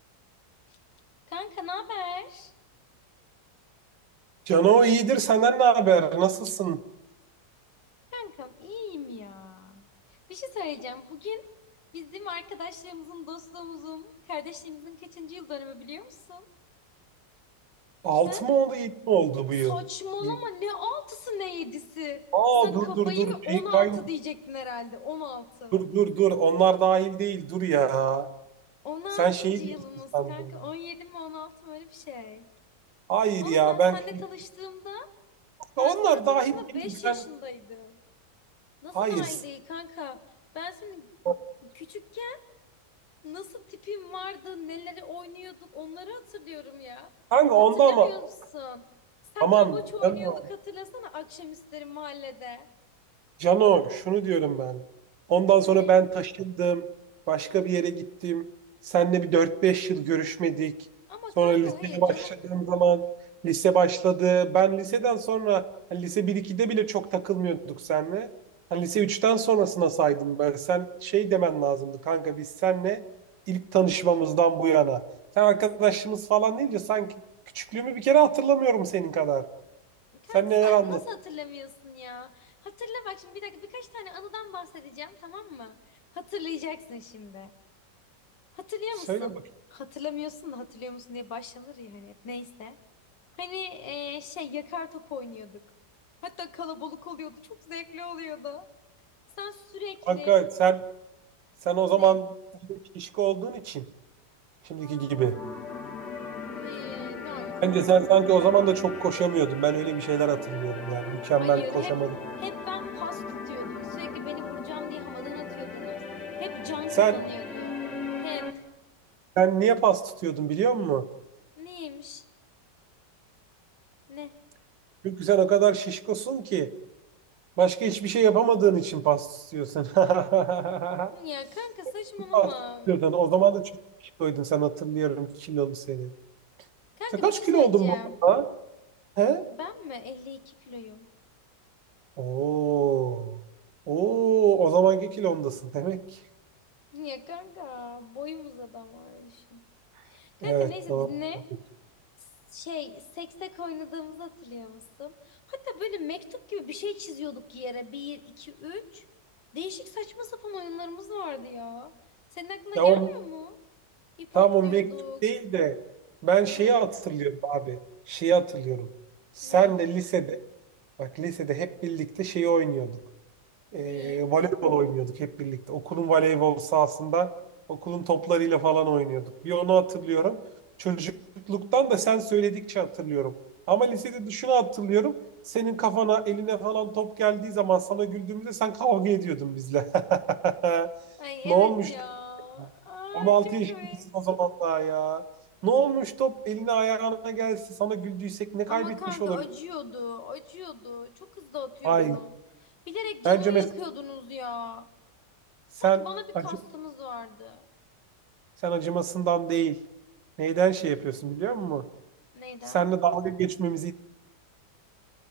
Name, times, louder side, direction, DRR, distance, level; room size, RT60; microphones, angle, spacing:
voice 1, 1.3-2.5 8.1-9.9 10.3-11.4 11.9-16.5 18.3-18.4 19.6-22.2 22.6-25.8 28.8-32.5 33.4-35.1 35.8-38.0 38.8-40.2 40.5-41.1 41.8-42.4 43.2-47.1 47.8-48.2 48.5-48.9 49.3-52.7 55.6-55.9 61.1-62.3 80.1-85.8 86.1-87.5 88.5-89.4 89.7-92.8 93.4-95.6 96.2-98.7 99.4-100.4 101.9-102.2 106.5-108.1 111.4-111.9 112.4-117.9 118.2-118.6 121.6-122.3 124.1-124.4 131.1-133.0 137.0-138.1 139.5-141.1 146.9-149.6 150.1-151.4 152.5-159.0 159.5-161.9 162.3-163.6 164.2-165.2 166.5-166.8 169.4-169.7 173.8-174.3 191.2-194.1 198.7-202.3 202.9-204.9 205.8-207.7 212.3-212.8, left 6 dB, 85° left, 10 dB, 2.2 m, -38 dB
voice 2, 4.5-6.8 18.0-19.8 20.2-20.4 22.3-24.0 25.7-28.3 29.2-29.7 30.1-30.6 33.1-34.2 35.8-37.2 38.9-39.3 41.3-41.4 47.3-48.1 49.4-50.4 53.4-54.8 55.3-56.9 57.3-58.5 58.8-60.7 61.4-63.0 63.4-68.3 68.7-73.0 73.5-75.0 75.4-77.1 77.6-79.5 80.3-81.0 89.1-89.3 100.1-100.8 101.7-102.3 102.6-103.9 104.7-105.4 107.6-112.2 117.0-117.2 119.4-121.1 125.0-126.7 127.6-131.1 132.3-132.5 132.9-133.6 134.2-136.1 137.2-138.0 138.2-138.5 139.2-139.5 142.2-143.4 143.9-146.0 150.4-151.1 162.8-163.1 164.4-164.9 165.2-165.8 166.2-167.8 168.1-168.9 169.4-170.4 171.0-173.0 173.7-177.3 177.7-180.4 180.8-183.3 183.7-185.2 185.5-190.9 191.5-191.9 192.6-192.7 193.1-193.7 194.1-195.2 195.6-199.4 201.8-202.2 203.3-203.7 205.8-206.1 208.6-209.8 210.4-211.9 212.7-213.9, right 8 dB, 85° right, 12 dB, 1.8 m, -24 dB
sound 1, 104.8-118.5, left 5 dB, 70° left, 3.4 m, -37 dB
29.0 x 18.0 x 9.6 m, 1.0 s
omnidirectional pair, 1.9 m